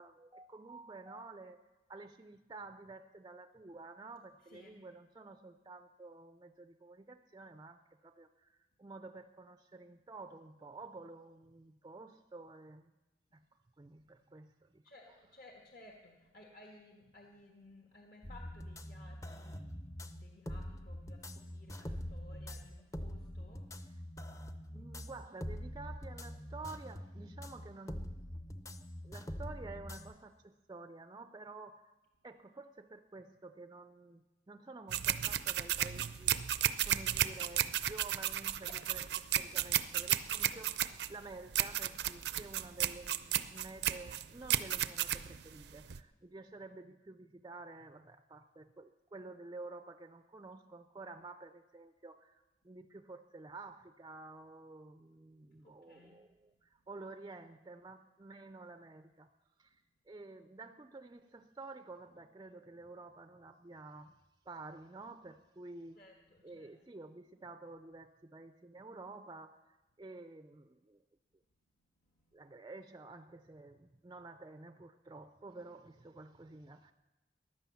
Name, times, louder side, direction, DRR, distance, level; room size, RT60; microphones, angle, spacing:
voice 1, 0.0-1.6 1.9-12.9 13.3-13.4 13.8-14.8 15.1-15.2 23.7-24.0 24.7-28.2 29.0-31.8 32.2-34.2 34.5-40.8 41.1-59.3 59.6-64.2 64.5-66.1 66.4-71.0 72.3-76.9, right 3 dB, 20° right, 9 dB, 0.4 m, -51 dB
voice 2, 14.8-19.6 20.0-23.7 38.7-38.9 40.5-40.6 55.6-56.2 66.0-66.7, left 2 dB, 55° left, 1 dB, 1.4 m, -58 dB
sound 1, 18.2-30.1, equal, 20° left, 0.6 m, -44 dB
sound 2, 34.9-46.0, right 11 dB, 75° right, 0.5 m, -33 dB
15.0 x 11.0 x 7.0 m, 1.1 s
head